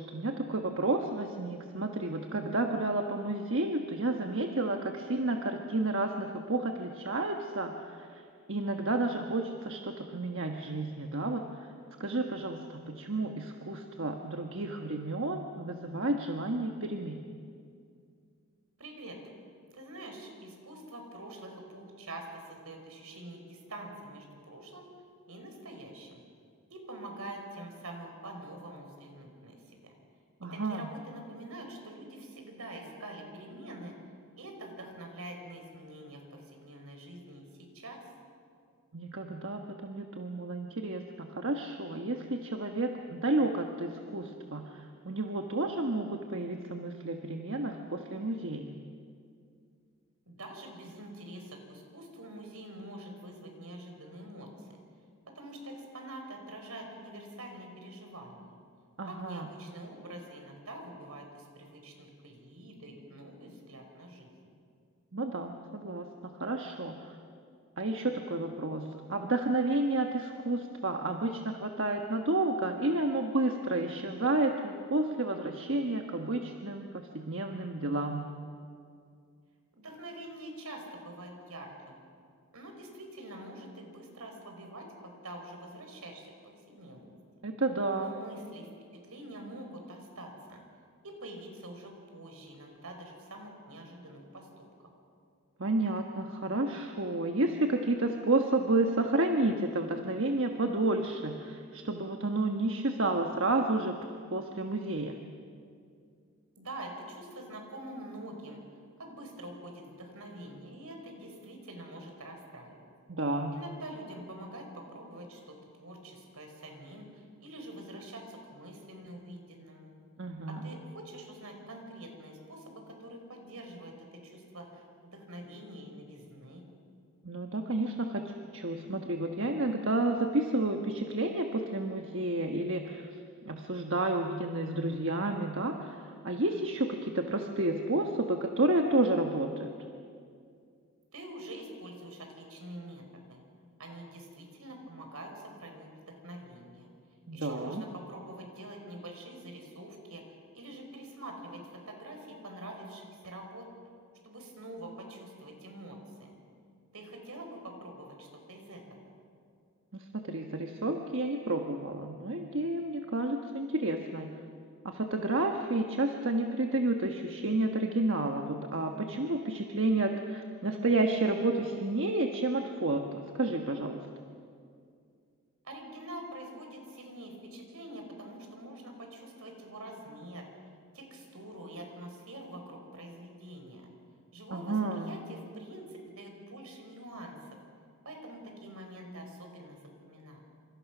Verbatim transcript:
Вот у меня такой вопрос возник. Смотри, вот когда гуляла по музею, то я заметила, как сильно картины разных эпох отличаются, и иногда даже хочется что-то поменять в жизни, да, вот. Скажи, пожалуйста, а почему искусство других времен вызывает желание перемен? Привет. Ты знаешь, искусство прошлых эпох часто создает ощущение дистанции между прошлым и настоящим и помогает тем самым по-новому взглянуть на себя. И такие Ага, работы напоминают, что люди всегда искали перемены, и это вдохновляет на изменения в повседневной жизни и сейчас. никогда об этом не думала. Интересно. Хорошо. А если человек далек от искусства, у него тоже могут появиться мысли о переменах после музея? Даже без интереса к искусству музей может вызвать неожиданные эмоции, потому что экспонаты отражают универсальные переживания. Так Ага. необычные образы иногда выбивают из привычной колеи и дают новый взгляд на жизнь. Ну да, согласна. Хорошо. А еще такой вопрос. А вдохновение от искусства обычно хватает надолго или оно быстро исчезает после возвращения к обычным повседневным делам? Вдохновение часто бывает ярким, но действительно может и быстро ослабевать, когда уже возвращаешься к повседневности. Это Но да. мысли и впечатления могут остаться и появиться уже позже, иногда даже в самых неожиданных поступках. Понятно, хорошо. Есть ли какие-то способы сохранить это вдохновение подольше, чтобы вот оно не исчезало сразу же п- после музея? Да, это чувство знакомо многим, как быстро уходит вдохновение, и это действительно может расстраивать. Да. Иногда людям помогает попробовать что-то творческое самим или же возвращаться к мыслям и увиденному. А Мгм. ты хочешь узнать конкретные способы, которые поддерживают это чувство вдохновения и новизны? Ну да, конечно, хочу. Смотри, вот я иногда записываю впечатления после музея или обсуждаю увиденное с друзьями, да. А есть еще какие-то простые способы, которые тоже работают? Ты уже используешь отличные методы. Они действительно помогают сохранить вдохновение. Еще Да. можно попробовать делать небольшие зарисовки или же пересматривать фотографии понравившихся работ, чтобы снова почувствовать эмоции. Ты хотела бы попробовать что-то из этого? Ну смотри, зарисовки я не пробовала, но идея мне кажется интересной. А фотографии часто не передают ощущение от оригинала. Вот, а почему впечатление от настоящей работы сильнее, чем от фото? Скажи, пожалуйста. Оригинал производит сильнее впечатление, потому что можно почувствовать его размер, текстуру и атмосферу вокруг произведения. Живое Ага. восприятие в принципе дает больше нюансов, поэтому такие моменты особенно запоминают.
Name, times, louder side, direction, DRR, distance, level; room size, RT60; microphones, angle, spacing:
voice 1, 0.0-8.2 8.5-11.7 12.0-17.2 30.4-30.9 38.9-48.7 59.0-59.5 65.1-66.1 66.4-67.2 67.8-78.3 87.4-88.1 95.6-104.0 104.3-105.2 113.1-113.6 120.2-120.7 127.2-128.2 128.5-133.1 133.4-139.7 147.3-147.8 159.9-164.3 164.8-174.0 184.5-185.1, right 2 dB, 60° right, 3 dB, 1.3 m, -31 dB
voice 2, 18.8-19.2 19.7-24.9 25.3-26.2 26.7-29.9 30.5-33.9 34.4-37.5 37.7-38.0 50.3-54.8 55.3-58.6 59.0-64.3 79.8-82.0 82.5-84.9 85.2-87.1 88.0-90.6 91.0-94.6 106.6-108.6 109.0-112.8 113.5-119.9 120.5-123.9 124.2-126.6 141.1-143.4 143.8-146.9 147.3-153.6 154.2-156.4 156.9-159.1 175.6-180.5 180.9-183.9 184.3-187.4 188.0-190.4, right 1 dB, 80° right, 3 dB, 5.1 m, -45 dB
28.0 x 27.0 x 6.1 m, 2.3 s
head